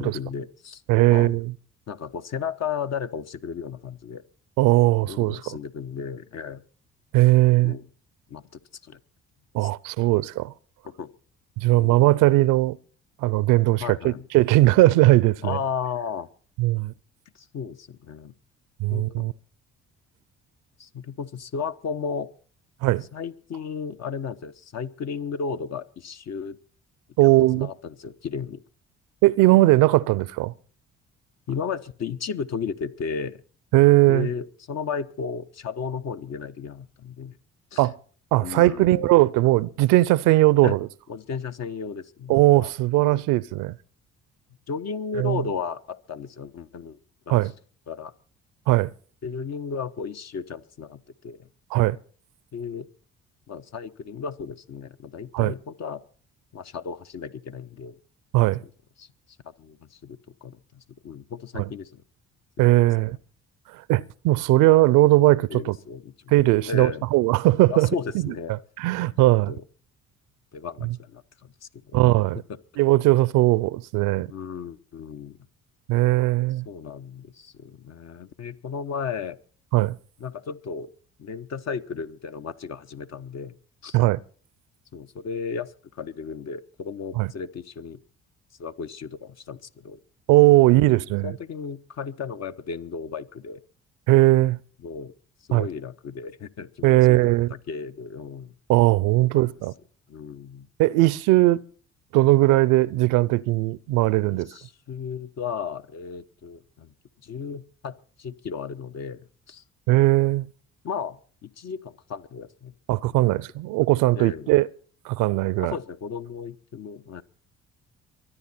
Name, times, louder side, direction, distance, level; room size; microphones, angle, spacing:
voice 1, 0.0-0.8 1.1-1.3 1.9-4.2 5.0-6.6 7.6-7.8 8.3-9.0 9.6-9.7 10.8-11.1 11.8-12.1 13.8-14.3 15.4-16.3 17.5-18.3 18.9-19.3 20.8-22.3 23.1-26.6 27.2-27.3 27.6-28.6 31.5-33.4 34.0-37.3 37.7-37.8 38.4-39.1 40.6-40.8 41.1-42.7 43.0-43.2 44.7-47.0 47.3-47.4 47.9-48.1 49.2-51.5 52.5-52.9 53.5-56.0 56.5-58.0 58.6-58.7 59.0-59.1 59.6-62.0 64.6-64.8 65.5-66.3 66.7-67.1 67.7-68.5 69.5-69.6 70.5-71.5 71.9-72.0 72.3-72.4 72.7-72.9 74.3-75.4 76.6-79.4 80.2-80.9 81.2-83.5 83.8-84.0 84.9-88.0 88.6-90.0 91.2-93.6 94.8-95.1 95.5-98.5 99.3-99.4 100.1-100.7 104.3-106.9 107.2-109.2 109.5-109.6 110.8-112.7 113.2-113.4 114.2-114.5 115.6-117.2, left 6 dB, 55° left, 1.0 m, -34 dB
voice 2, 0.9-1.5 4.6-5.5 7.1-7.7 9.5-10.5 11.6-12.8 13.2-15.6 16.6-16.9 18.8-19.3 22.8-23.0 27.2-27.7 29.2-30.5 33.7-34.3 37.8-37.9 38.3-40.8 42.3-43.7 45.2-45.4 47.3-47.5 48.7-48.9 51.7-52.0 55.3-55.5 58.3-58.6 61.6-61.7 62.6-63.2 63.9-65.8 66.3-67.9 68.8-69.5 70.8-71.0 71.9-72.4 72.8-74.3 75.9-76.7 79.7-80.0 83.9-84.2 87.2-87.3 90.3-91.3 94.1-94.6 95.5-95.6 96.8-97.5 98.7-99.7 100.8-101.6 102.1-104.5 109.9-110.5 112.9-114.7 115.1-115.7, right 18 dB, 70° right, 0.6 m, -19 dB
23.5 x 9.9 x 4.3 m
hypercardioid pair, 50°, 33 cm